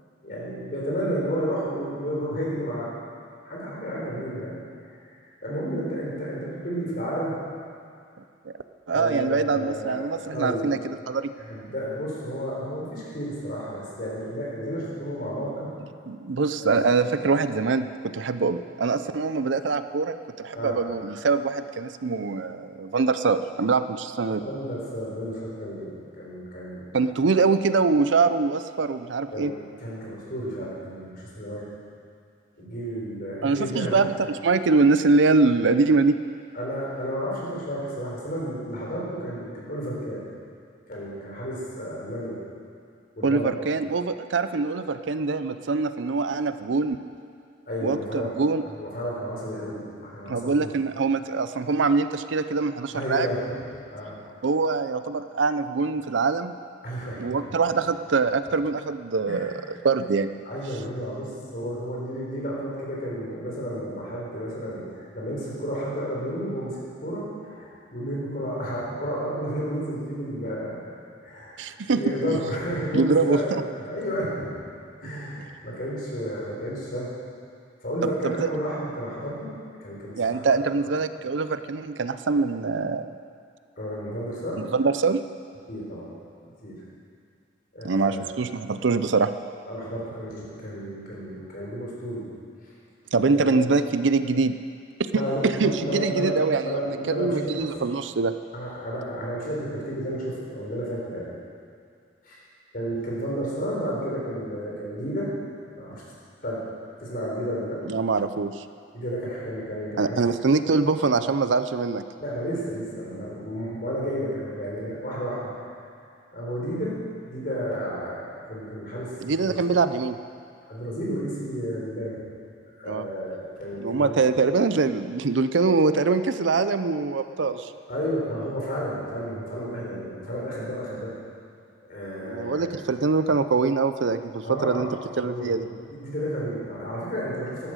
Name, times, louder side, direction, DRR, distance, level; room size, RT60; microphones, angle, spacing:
voice 1, 0.2-2.9 3.4-4.6 5.4-7.3 8.9-10.0 10.3-10.7 11.4-15.7 16.6-17.2 20.5-20.8 24.4-26.9 29.3-29.5 29.8-31.6 32.6-34.0 36.5-40.2 40.9-42.4 43.2-43.5 47.7-48.3 48.7-50.6 52.9-53.6 53.9-54.2 56.8-57.4 59.3-59.5 60.4-64.8 65.1-70.9 71.2-74.5 75.0-77.1 77.8-80.7 83.8-84.7 85.7-86.1 86.6-86.8 87.7-88.3 89.7-92.2 93.2-93.9 95.1-97.7 98.5-101.3 102.2-102.4 102.7-105.3 105.7-106.0 106.4-106.6 107.0-107.8 108.9-110.8 112.2-115.5 116.3-117.0 117.3-119.7 120.7-122.2 122.8-124.1 127.9-131.1 131.9-132.8 134.4-134.9 135.2-137.7, equal, 50° left, -4 dB, 4.1 m, -32 dB
voice 2, 8.9-11.3 16.1-24.4 26.9-29.5 33.4-34.1 34.4-36.1 43.2-47.0 47.8-48.6 50.3-53.3 54.4-56.5 57.2-60.3 71.6-72.4 72.9-73.6 78.2-78.5 80.2-83.1 84.6-85.2 87.8-89.3 93.1-94.5 95.1-98.3 107.9-108.6 110.0-112.0 119.2-120.2 122.9-123.0 123.8-127.7 132.2-134.9 135.2-135.7, right 4 dB, 80° right, 11 dB, 0.6 m, -24 dB
13.0 x 11.0 x 6.5 m, 2.4 s
head